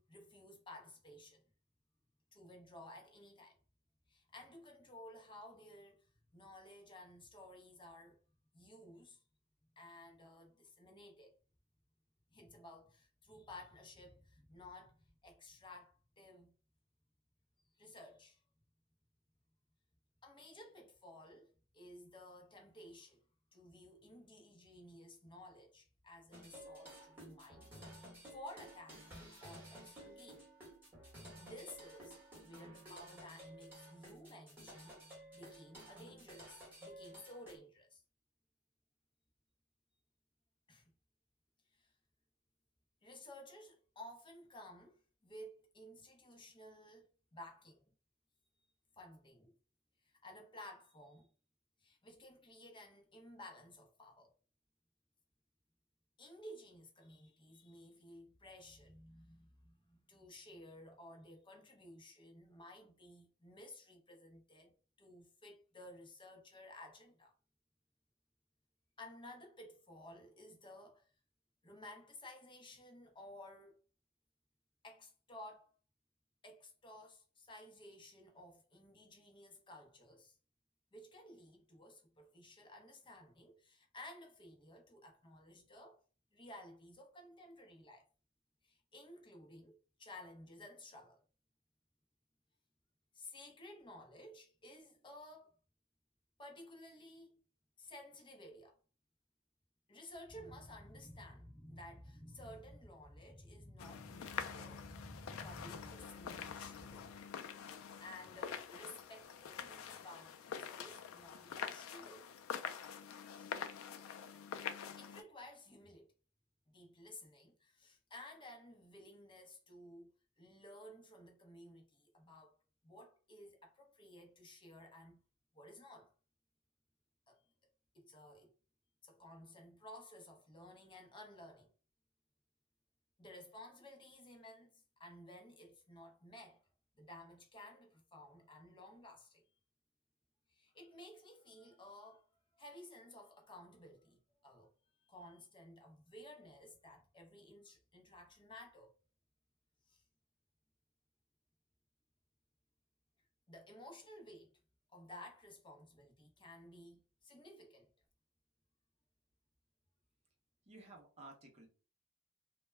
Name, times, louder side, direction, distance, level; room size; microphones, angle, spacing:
voice 1, 0.0-1.4 2.3-3.6 4.1-8.2 8.5-9.2 9.8-11.3 12.3-16.5 17.8-18.4 20.2-23.2 23.5-28.0 28.3-30.4 31.4-38.0 40.7-40.9 41.7-41.9 43.0-47.9 49.0-49.5 50.1-51.3 51.8-54.3 56.2-67.3 69.0-71.1 71.6-73.8 74.8-75.7 76.4-80.4 80.9-86.0 86.3-88.1 88.6-91.2 93.1-95.5 96.4-97.4 97.8-98.8 99.9-107.1 108.0-112.3 113.3-113.6 115.0-116.1 116.7-120.1 120.4-122.6 122.8-125.2 125.5-126.1 127.3-127.4 127.9-128.5 129.0-131.7 133.2-136.6 136.9-139.4 140.5-142.3 142.6-144.7 145.0-148.9 149.9-150.0 153.5-154.5 154.9-157.9, left 1 dB, 25° left, 0.6 m, -55 dB
sound 1, 26.3-37.6, right 1 dB, 10° right, 1.0 m, -54 dB
sound 2, 103.8-115.2, left 7 dB, 85° left, 0.3 m, -46 dB
voice 2, 160.7-161.7, right 2 dB, 30° right, 0.6 m, -55 dB
2.2 x 2.1 x 3.2 m
head